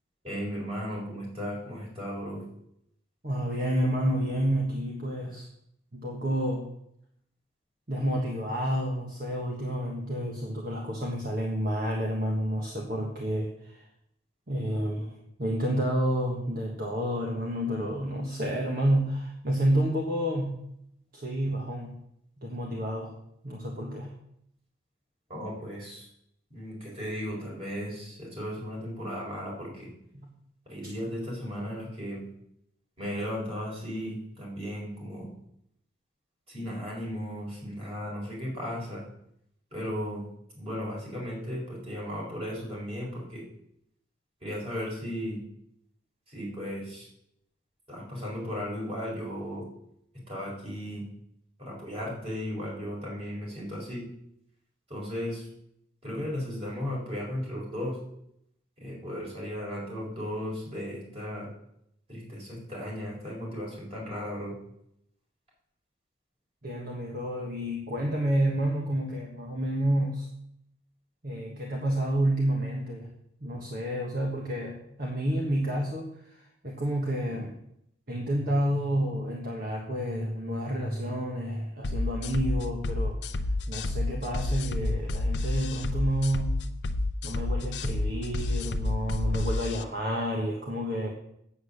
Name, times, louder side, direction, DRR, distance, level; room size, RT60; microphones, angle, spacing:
voice 1, 0.2-2.4 25.3-26.1 26.5-29.9 30.7-32.2 33.0-35.3 36.5-39.0 39.7-40.2 40.6-43.4 44.4-45.4 46.3-47.1 47.9-49.7 50.3-51.0 51.6-54.0 54.9-55.5 56.0-58.0 58.8-61.5 62.1-64.5, equal, 30° right, -3 dB, 4.4 m, -35 dB
voice 2, 3.2-5.5 5.9-6.7 7.9-13.8 14.5-15.1 15.4-20.6 21.1-22.0 22.4-23.2 23.4-24.1 30.1-30.3 66.6-70.3 71.2-73.1 73.4-77.6 78.1-83.2 83.7-86.7 87.2-91.1, equal, 50° right, -1 dB, 1.4 m, -29 dB
sound 1, 81.8-89.8, left 2 dB, 60° left, 0.6 m, -29 dB
8.3 x 7.9 x 6.6 m, 0.76 s
head